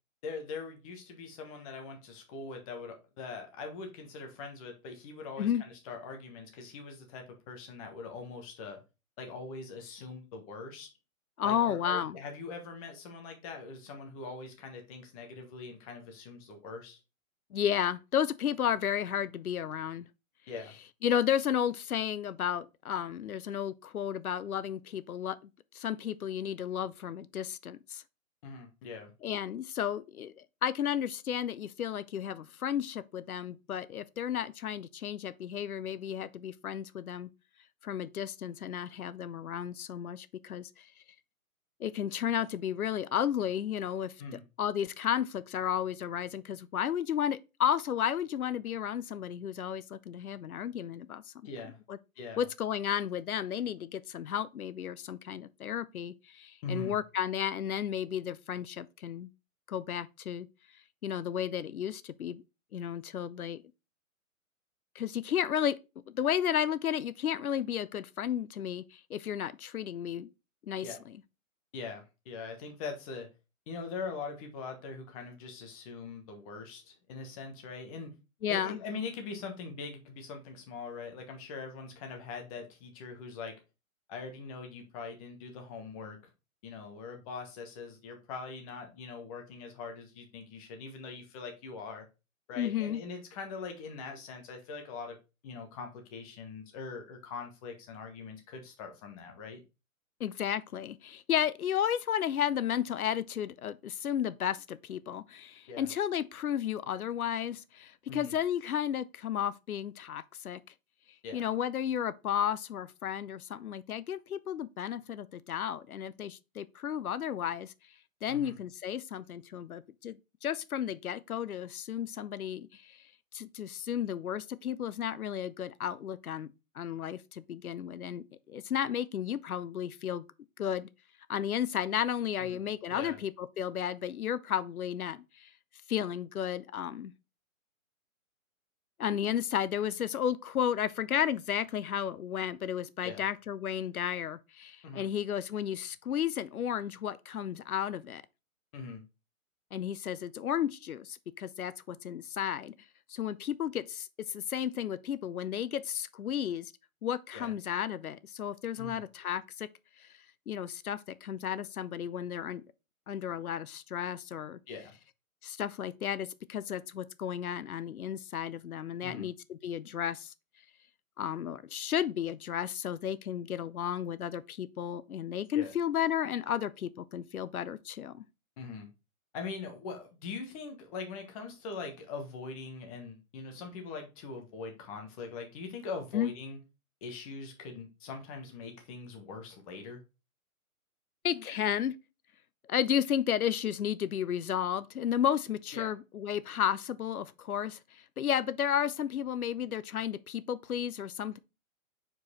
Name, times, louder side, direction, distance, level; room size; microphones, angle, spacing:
voice 1, 0.2-8.8 9.2-10.9 11.4-17.0 20.5-20.8 28.4-29.1 44.2-44.4 51.4-51.8 52.2-52.5 56.6-57.0 70.8-71.0 71.7-73.3 73.7-78.1 78.5-83.5 84.1-86.2 86.6-92.1 92.5-95.2 95.4-99.6 105.7-105.9 108.1-108.4 111.2-111.4 118.3-118.6 132.4-132.6 132.9-133.2 143.0-143.2 144.8-145.1 148.7-149.0 157.3-157.5 158.7-159.0 164.7-164.9 169.0-169.3 175.5-175.7 178.6-178.9 179.3-186.6 187.0-190.0 195.7-195.9, left 4 dB, 25° left, 1.3 m, -42 dB
voice 2, 11.4-12.2 17.5-20.1 21.0-28.0 29.2-37.3 37.8-40.9 41.8-44.1 44.6-51.2 51.9-52.0 52.4-59.3 59.7-60.5 61.0-62.4 62.7-63.6 65.0-65.8 66.1-70.3 70.6-70.9 78.4-78.8 92.6-93.0 100.2-110.6 111.3-117.7 118.2-123.0 123.3-130.2 130.6-130.9 131.3-135.5 135.9-137.1 139.0-148.2 149.7-152.7 153.1-156.7 157.0-159.7 160.0-160.1 160.5-162.6 163.1-164.6 165.4-170.3 171.2-178.2 186.1-186.3 191.2-192.0 192.7-201.4, left 9 dB, 80° left, 0.7 m, -33 dB
4.9 x 4.6 x 4.3 m
hypercardioid pair, 150°, 43 cm